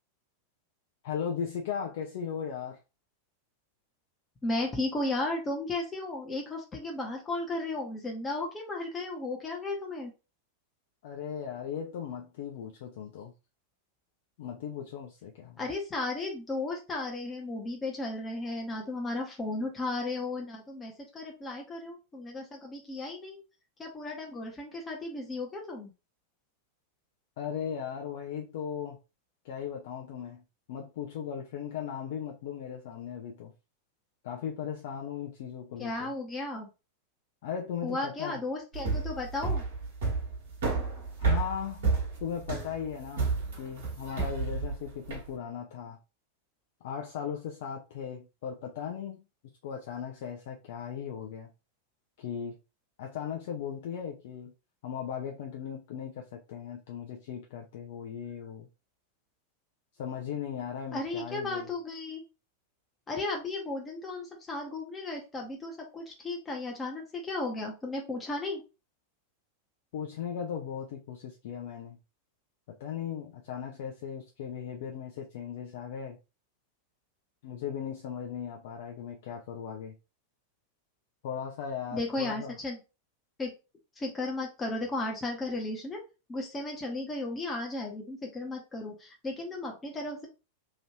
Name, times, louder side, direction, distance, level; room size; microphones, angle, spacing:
voice 1, 1.0-2.8 11.0-13.3 14.4-15.6 27.4-29.0 29.4-30.4 30.7-33.5 34.2-36.1 37.4-38.4 41.2-41.9 42.2-43.3 43.6-46.0 46.8-49.2 49.6-51.5 52.2-52.6 53.0-54.5 54.8-58.7 60.0-61.7 69.9-72.0 72.7-76.2 77.4-79.9 81.2-82.6, left 8 dB, 55° left, 0.5 m, -37 dB
voice 2, 4.4-10.1 15.6-23.4 23.8-25.9 35.8-36.7 37.8-39.6 60.9-62.2 63.1-68.6 81.9-82.8 83.4-83.5 84.0-86.0 86.3-90.3, left 2 dB, 15° left, 0.8 m, -35 dB
sound 1, 38.7-45.3, right 4 dB, 60° right, 1.3 m, -30 dB
3.0 x 2.6 x 2.9 m
figure-of-eight pair, 90°, 0 cm